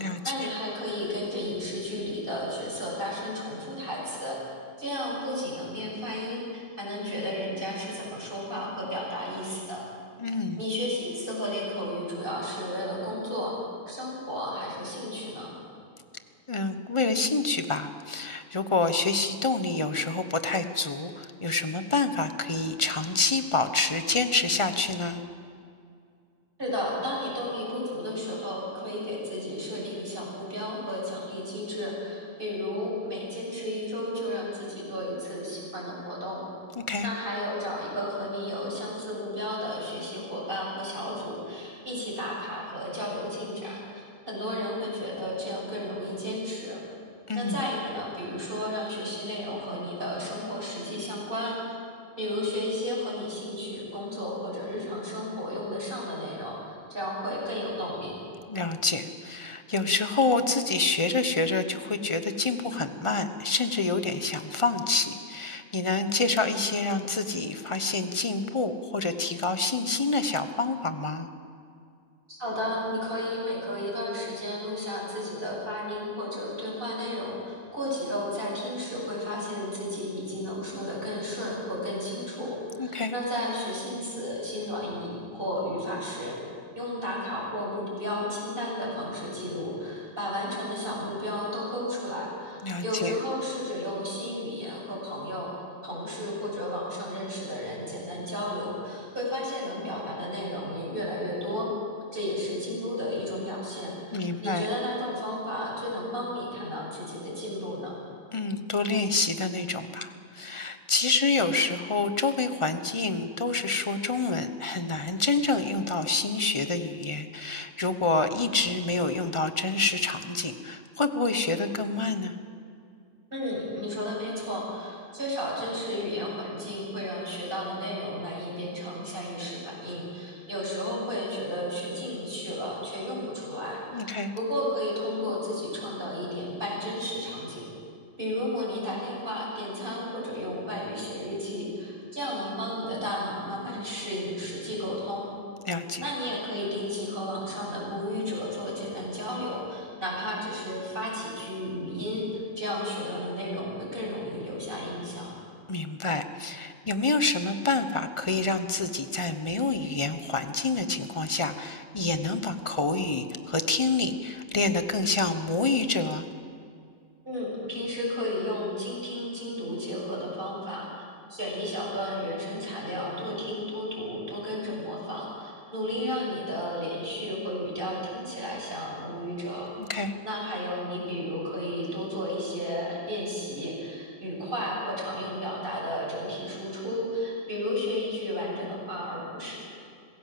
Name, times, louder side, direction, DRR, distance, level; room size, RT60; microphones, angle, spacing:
voice 1, 0.0-4.4 4.8-9.8 10.6-13.5 13.9-15.5 26.6-36.4 37.0-46.8 47.3-51.8 52.2-58.1 72.3-86.4 86.8-95.5 95.8-101.7 102.1-107.9 123.3-137.7 138.2-145.3 146.0-155.3 167.2-170.9 171.3-179.7 180.2-189.6, left 1 dB, 40° right, -4 dB, 8.0 m, -33 dB
voice 2, 10.2-10.6 16.5-25.2 36.8-37.1 47.3-47.7 58.5-71.3 82.8-83.1 92.6-93.2 104.1-104.7 108.3-122.4 133.9-134.3 145.6-146.1 155.7-166.3 179.8-180.1, left 3 dB, 25° left, 9 dB, 1.0 m, -27 dB
26.0 x 16.5 x 7.7 m, 2.4 s
omnidirectional pair, 1.4 m